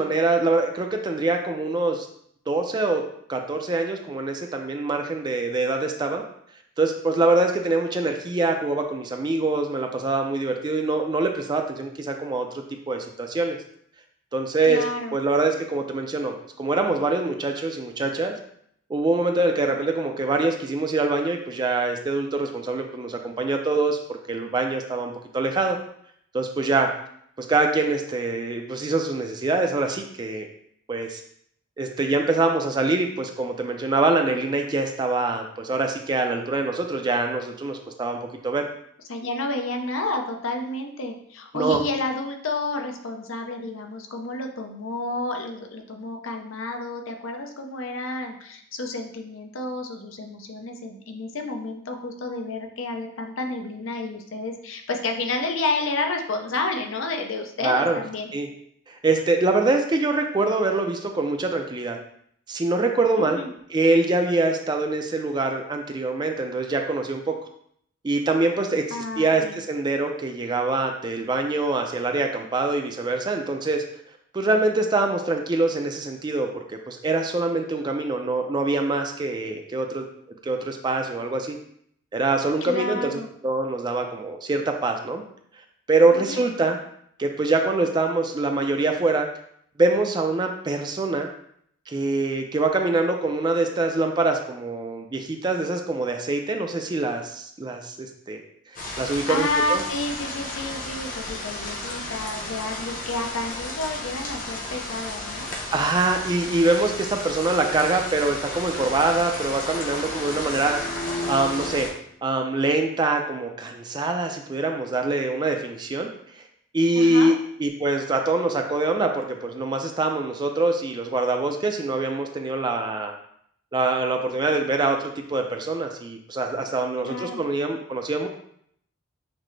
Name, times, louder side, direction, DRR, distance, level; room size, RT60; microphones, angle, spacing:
voice 1, 0.0-2.1 2.5-3.0 3.3-6.2 6.8-13.6 14.3-14.8 15.1-18.3 18.9-25.8 26.3-26.9 27.4-30.5 30.9-31.2 31.8-38.6 41.5-41.8 57.6-58.0 58.3-58.5 58.9-62.0 62.5-63.4 63.7-67.3 68.0-73.8 74.3-80.1 80.4-81.6 82.1-85.2 85.9-86.8 87.2-89.3 89.8-91.3 91.9-98.4 99.0-99.8 105.7-111.9 112.2-116.1 116.7-123.1 123.7-128.3, right 2 dB, 20° right, 4 dB, 0.3 m, -24 dB
voice 2, 14.6-15.2 19.6-19.9 39.1-58.3 63.2-63.5 68.9-69.6 82.6-83.3 86.1-86.4 99.3-105.5 116.9-117.4 127.0-127.4, left 2 dB, 80° left, 4 dB, 0.6 m, -30 dB
sound 1, 98.7-111.9, left 1 dB, 40° left, 0.8 m, -33 dB
5.9 x 2.0 x 3.2 m, 0.67 s
head